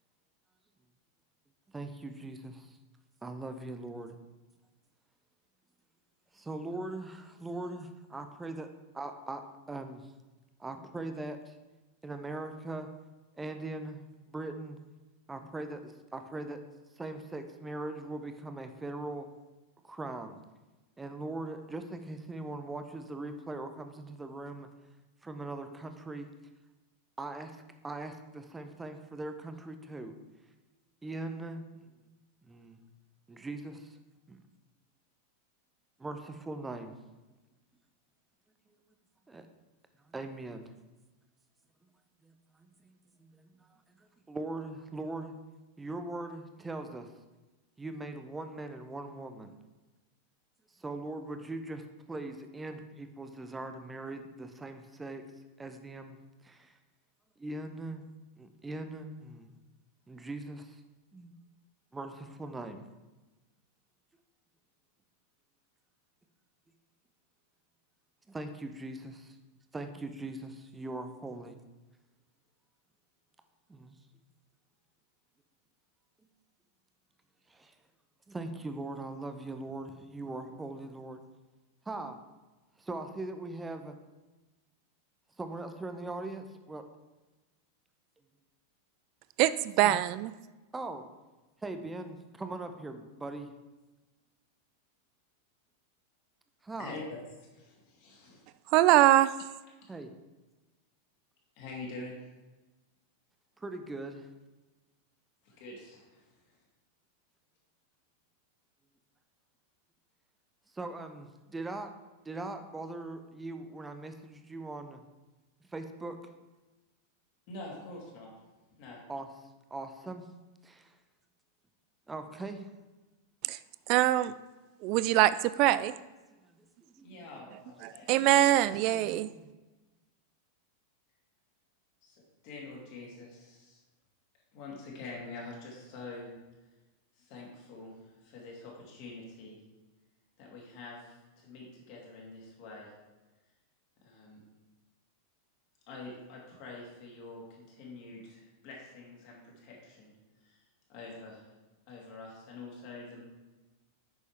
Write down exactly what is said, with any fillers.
Thank you, Jesus. I love you, Lord. So, Lord, Lord, I pray that I, I, um, I pray that in America and in Britain, I pray that I pray that same-sex marriage will become a federal crime. And Lord, just in case anyone watches the replay or comes into the room from another country, I ask I ask the same thing for their country too. In Jesus' merciful name. Amen. Lord, Lord, your word tells us you made one man and one woman. So, Lord, would you just please end people's desire to marry the same sex as them? In, in Jesus' merciful name. Thank you, Jesus. Thank you, Jesus. You are holy. Thank you, Lord. I love you, Lord. You are holy, Lord. Hi. So I see that we have someone else here in the audience. Well, it's Ben. Oh, hey, Ben. Come on up here, buddy. Hi. Hola. Hey. How you doing? Pretty good. Good. So, um, did I did I bother you when I messaged you on Facebook? No, of course not. No. Awesome. Awesome. Okay. Um, would you like to pray? Yeah. Amen. Yay. So, dear Lord Jesus, once again we are just so thankful for this opportunity that we have to meet together in this way. Um, I I pray for your continued blessings and protection over over us, and also the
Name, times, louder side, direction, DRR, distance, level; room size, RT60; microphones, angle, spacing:
voice 1, 1.7-2.8 3.2-4.1 6.3-8.7 8.9-9.4 9.7-10.1 10.6-11.6 12.0-12.9 13.4-14.0 14.3-14.8 15.3-16.6 17.0-19.3 19.8-20.4 21.0-24.7 25.2-26.3 27.2-30.1 31.0-31.6 32.4-32.8 33.3-34.0 34.3-34.4 36.0-37.0 39.3-39.5 40.1-40.7 42.2-45.3 45.8-47.1 47.8-49.5 50.8-55.2 55.6-56.8 57.4-58.0 58.4-59.6 60.1-60.8 61.1-61.3 61.9-62.8 68.3-69.4 69.7-71.6 73.7-74.0 77.5-77.7 78.3-81.2 81.9-82.2 82.8-84.0 85.4-86.8 89.8-90.0 90.7-91.0 91.6-93.5 96.6-97.0 99.9-100.1 103.6-104.3 110.7-111.9 112.2-115.0 115.7-116.2 119.1-119.3 119.7-120.2 120.6-121.0 122.1-122.7 126.4-126.6 127.0-127.3 128.9-129.4, right 2 dB, 10° right, 7 dB, 0.8 m, -40 dB
voice 2, 89.4-90.3 98.7-99.5 123.4-123.6 123.9-124.3 124.8-125.9 127.8-129.3, right 14 dB, 40° right, 15 dB, 0.3 m, -24 dB
voice 3, 96.8-97.2 97.5-98.5 98.9-99.0 101.5-102.2 105.4-106.6 117.5-118.3 118.7-119.0 127.0-128.1 132.0-133.8 134.5-136.3 137.2-139.6 140.4-142.9 144.0-144.4 145.9-150.1 150.4-150.6 150.9-151.5 151.9-153.2, left 3 dB, 45° left, -2 dB, 2.7 m, -46 dB
9.6 x 6.5 x 3.4 m, 1.1 s
figure-of-eight pair, 90°, 0 cm